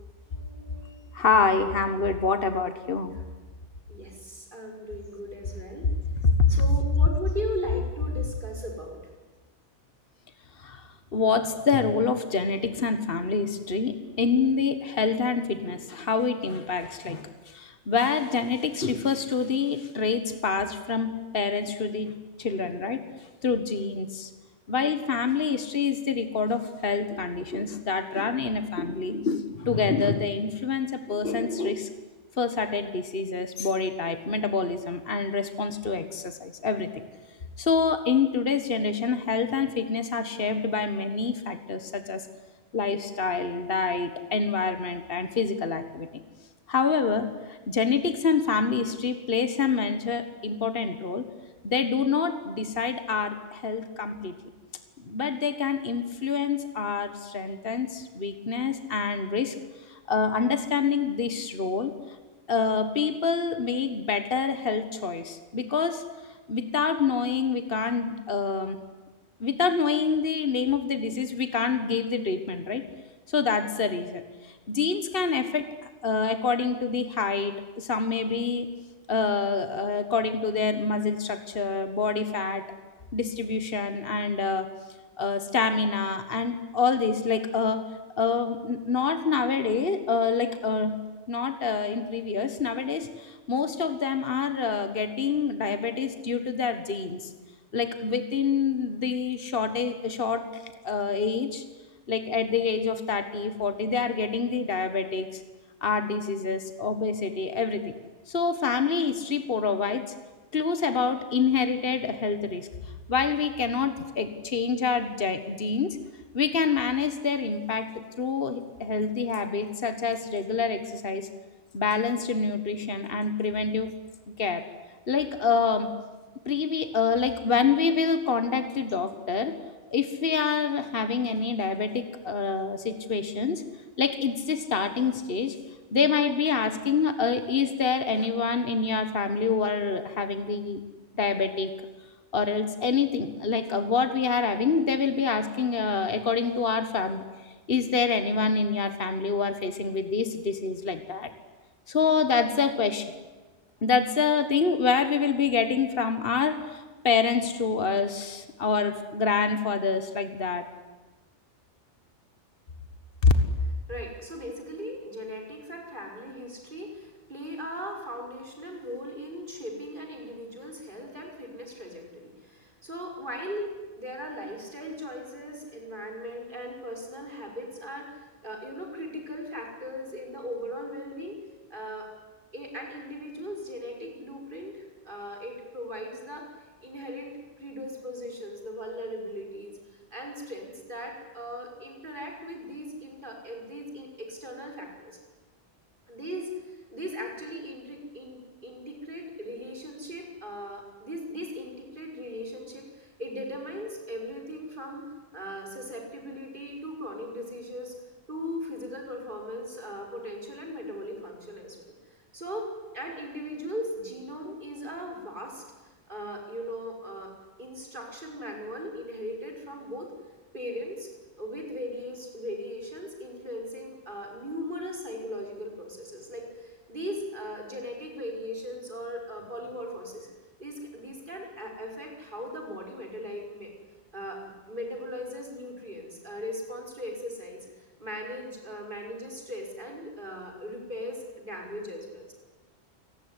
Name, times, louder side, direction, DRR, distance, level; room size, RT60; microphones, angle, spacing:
voice 1, 0.3-1.0 3.1-3.2 3.9-5.9 6.5-9.0 163.9-181.4 181.7-182.1 182.5-195.2 196.1-205.0 205.3-208.0 208.3-212.7 212.9-217.3 217.6-220.1 220.5-221.1 221.4-230.3 230.6-233.7 234.1-242.3, equal, 45° right, 1 dB, 5.9 m, -38 dB
voice 2, 1.1-3.1 6.2-6.5 10.6-10.8 11.1-22.1 22.4-23.0 23.4-24.3 24.7-31.9 32.4-36.9 37.6-42.2 42.7-46.1 46.7-51.3 51.6-54.3 55.0-59.5 60.1-61.9 62.5-66.0 66.5-68.8 69.4-72.8 73.3-74.2 74.7-78.7 79.1-82.6 83.1-84.7 85.2-87.8 88.2-91.0 91.3-97.2 97.7-100.4 100.8-101.6 102.1-105.4 105.8-107.9 108.3-110.1 110.5-112.7 113.1-116.0 116.3-121.3 121.7-123.9 124.3-124.6 125.1-125.9 126.4-129.6 129.9-133.6 134.0-135.5 135.9-140.8 141.1-141.7 142.3-147.2 147.7-151.3 151.9-153.1 153.8-160.6 163.2-163.3, left 5 dB, 55° left, 10 dB, 1.7 m, -26 dB
28.5 x 19.5 x 9.9 m, 1.2 s
omnidirectional pair, 1.2 m